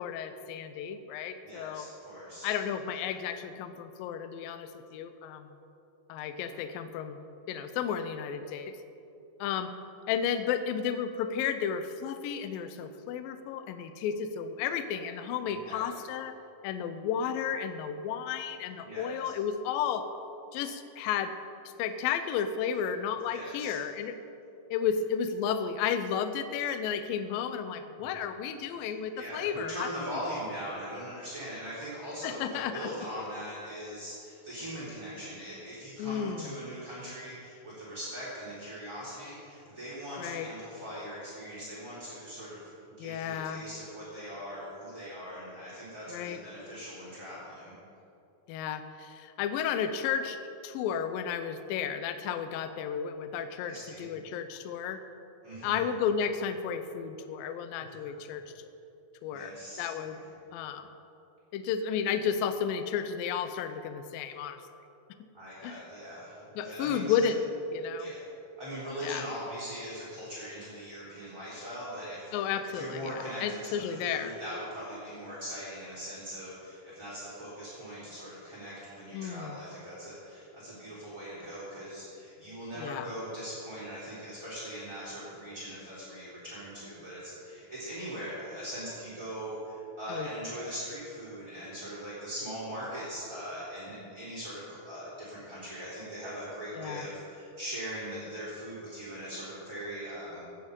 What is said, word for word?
Florida, it's sandy, right? So, I don't know if my eggs actually come from Florida, to be honest with you. Um, I guess they come from, you know, somewhere in the United States. Um, and then, but it, they were prepared, they were fluffy, and they were so flavorful, and they tasted so everything, and the homemade Yes. pasta, and the water, and the wine, and the oil, it Yes. was all just had spectacular flavor, not like here, and it, it was it was lovely. I loved it there, and then I came home, and I'm like, what are we doing with the Yeah, we flavor? I, turned the volume down, I don't understand, and I think also to build on that is the human connection. I if you come to a mm, new country with the respect and the curiosity, they want to right. amplify your experience. They want to sort of give you a Yeah, taste of what they are, who they are, and I think that's really right. beneficial when traveling. Yeah. I went on a church tour when I was there. That's how we got there. We went with our I church to see. do a church tour. I Mhm. will go next time for a food tour. I will not do a church t- tour. That Yes. would, um, it just, I mean, I just saw so many churches, they all started looking the same, honestly. I got yeah. But Yeah, I food mean, wouldn't, you know? yeah. I mean, religion Yeah. obviously is a culture into the European lifestyle, but if Oh, if you're absolutely. more Yeah. And connected to the especially food, there. that would probably be more exciting in a sense of if that's the focus point to sort of connect when you travel. I Mm. think that's a that's a beautiful way to go because you will never Yeah. go disappointed. I think especially in that sort of region if that's where you return to, but it's it's anywhere. A sense if you go uh, Oh, and enjoy the street food and sort of like the small markets uh, in any sort of uh, different country. I think they have a great way yeah. of sharing the, their food with you in a sort of very um,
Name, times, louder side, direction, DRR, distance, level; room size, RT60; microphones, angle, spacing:
voice 1, 0.0-1.9 2.4-5.5 6.1-7.2 7.5-8.8 9.4-9.7 10.1-16.3 16.6-20.1 20.5-21.3 21.8-24.2 24.7-29.9 32.2-32.9 36.0-36.5 40.2-40.5 43.0-43.6 46.1-46.4 48.5-50.4 50.6-55.0 55.6-58.7 59.2-60.2 60.5-60.9 61.5-64.6 65.6-65.8 66.6-67.4 67.7-68.1 69.0-69.3 72.3-74.3 79.1-79.6 82.8-83.1 90.1-90.3 96.7-97.0, left 7 dB, 80° left, 9 dB, 2.2 m, -33 dB
voice 2, 1.4-2.6 15.4-15.8 18.8-19.2 23.3-23.8 28.7-28.8 29.1-42.6 43.0-47.7 53.6-54.1 55.4-55.8 59.3-60.2 65.3-67.0 68.0-68.3 68.6-100.4, equal, 10° right, -11 dB, 2.8 m, -41 dB
16.5 x 8.5 x 5.3 m, 2.8 s
omnidirectional pair, 4.7 m